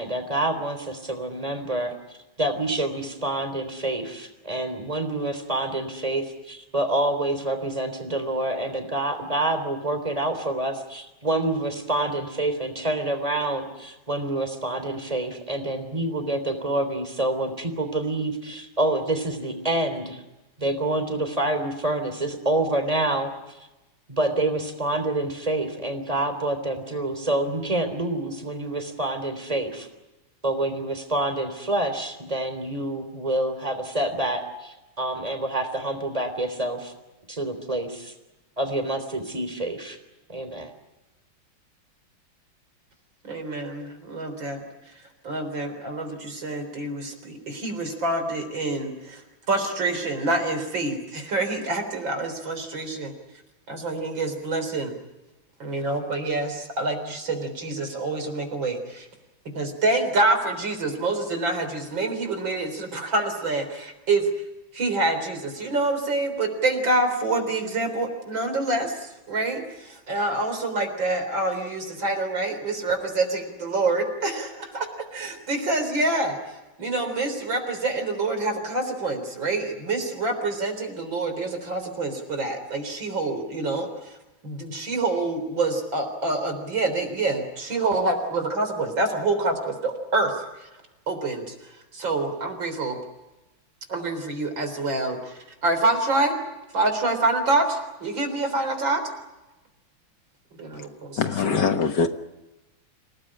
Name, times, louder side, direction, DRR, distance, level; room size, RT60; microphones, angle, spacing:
voice 1, 0.0-1.9 2.4-20.2 20.6-23.3 24.1-29.9 30.4-36.9 37.3-38.1 38.6-40.0 40.3-40.7, right 1 dB, 15° right, 8 dB, 3.6 m, -27 dB
voice 2, 43.2-44.6 45.2-49.2 49.5-53.1 53.7-55.0 55.6-59.1 59.5-64.3 64.7-74.9 75.1-83.9 84.4-90.4 91.1-91.5 91.9-93.0 93.9-96.4 96.7-99.0 100.6-101.2, right 2 dB, 70° right, 7 dB, 4.6 m, -26 dB
voice 3, 101.2-102.1, left 5 dB, 60° left, 7 dB, 1.9 m, -23 dB
27.5 x 18.5 x 10.0 m, 1.1 s
omnidirectional pair, 2.2 m